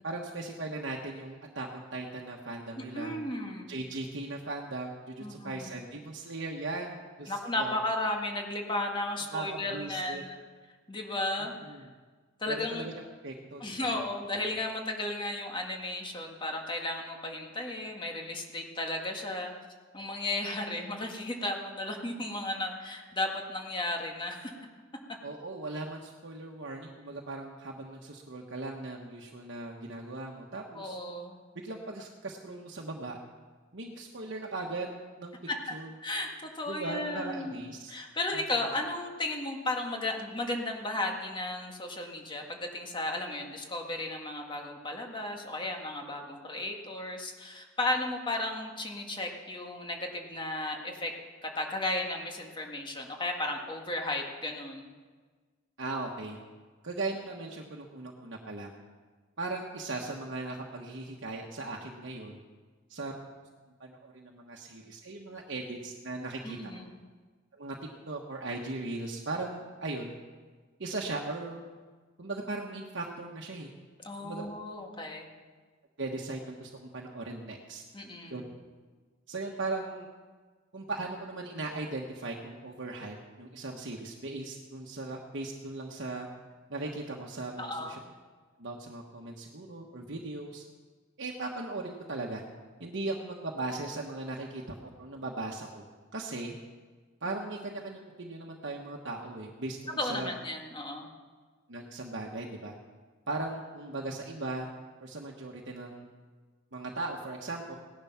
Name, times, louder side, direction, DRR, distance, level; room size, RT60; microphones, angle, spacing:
voice 1, 0.0-3.1 3.7-7.7 9.3-10.2 11.6-11.8 12.5-12.9 13.2-13.9 25.2-31.0 31.5-33.2 33.7-34.9 35.2-35.3 35.7-35.9 36.7-38.0 38.3-38.4 55.8-56.4 56.8-58.7 59.4-62.4 62.9-63.1 63.8-66.7 67.5-67.8 68.1-70.1 70.8-71.6 72.2-73.7 74.2-74.4 76.0-77.8 78.3-78.4 79.3-80.1 80.7-86.3 86.7-88.0 88.6-90.6 91.2-92.4 92.8-95.8 96.1-96.5 97.2-100.3 101.7-102.7 103.3-104.7 105.0-106.1 106.7-107.8, right 2 dB, 60° right, -1 dB, 1.3 m, -38 dB
voice 2, 2.8-3.7 5.2-5.7 7.3-10.4 10.9-11.5 12.4-12.9 13.6-19.5 19.9-24.5 30.7-31.4 35.5-35.6 36.0-37.6 37.9-51.1 51.4-54.9 66.4-67.0 74.0-75.3 77.9-78.5 87.6-88.0 99.9-101.1, left 2 dB, 25° left, 2 dB, 1.8 m, -34 dB
17.0 x 11.0 x 5.9 m, 1.4 s
head